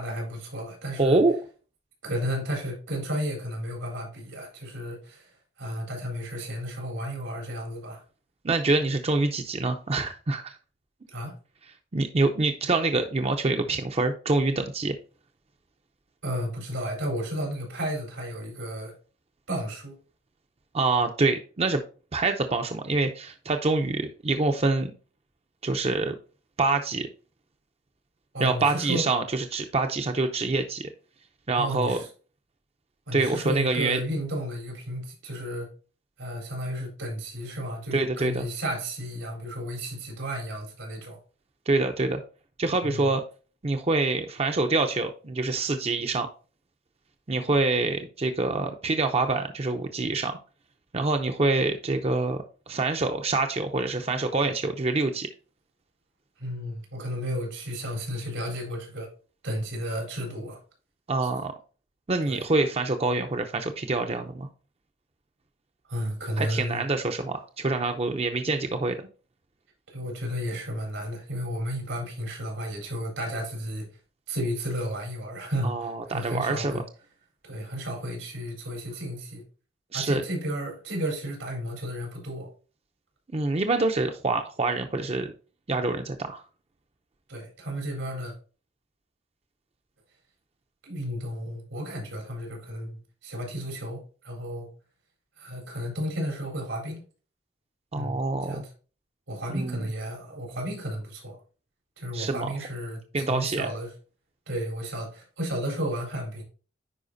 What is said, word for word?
的还不错了，但是可能但是跟专业可能没有办法比啊，就是啊、呃，大家没事闲的时候玩一玩这样子吧。那你觉得你是中于几级呢？啊？你你你知道那个羽毛球有个评分，中于等级？呃，不知道哎，但我知道那个拍子它有一个磅数。啊，对，那是拍子磅数嘛，因为它中于一共分就是八级。然后八级以上就是职八级以上就是职业级，然后，哦、对我说那个运运动的一个评级，就是呃，相当于是等级是吗？对的对的，下棋一样，比如说围棋几段一样子的那种。对的对的，就好比说你会反手吊球，你就是四级以上；你会这个劈吊滑板就是五级以上，然后你会这个反手杀球或者是反手高远球就是六级。嗯，我可能没有去详细的去了解过这个等级的制度啊。啊，那你会反手高远或者反手劈吊这样的吗？嗯，可能还挺难的，说实话，球场上我也没见几个会的。对，我觉得也是蛮难的，因为我们一般平时的话，也就大家自己自娱自乐玩一玩。哦，打着玩是吧？对，很少会去做一些竞技。而且这边这边其实打羽毛球的人不多。嗯，一般都是华华人或者是亚洲人在打，对他们这边的运动，我感觉他们这边可能喜欢踢足球，然后呃，可能冬天的时候会滑冰。哦、嗯，这样子，我滑冰可能也，嗯、我滑冰可能不错，就是我滑冰是冰刀鞋。对，我小我小的时候玩旱冰。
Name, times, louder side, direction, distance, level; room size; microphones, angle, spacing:
voice 1, 0.0-1.2 2.0-8.0 11.1-11.3 16.2-18.9 19.5-20.0 28.3-29.0 31.5-32.1 33.1-35.7 36.2-41.2 42.8-43.1 56.4-59.1 59.4-60.6 61.2-61.3 62.3-62.4 65.9-66.8 69.9-73.9 74.3-76.8 77.4-79.4 79.9-82.5 87.3-88.3 90.8-94.7 95.4-97.0 97.9-98.7 99.3-101.4 102.0-103.9 104.5-106.4, equal, 90° right, 4.0 m, -33 dB
voice 2, 1.0-1.4 8.4-10.5 11.9-15.0 20.7-21.8 22.1-24.9 25.6-26.1 26.6-27.1 28.4-30.9 31.5-32.0 33.1-34.0 37.9-38.4 41.7-42.2 42.6-43.2 43.6-46.3 47.3-50.4 50.9-55.3 61.1-61.5 62.1-64.5 66.4-69.0 75.6-76.8 79.9-80.2 83.3-85.3 85.7-86.4 97.9-98.6 99.5-99.9 102.1-102.5 103.1-103.7, right 3 dB, 35° right, 0.6 m, -26 dB
9.9 x 4.8 x 2.6 m
head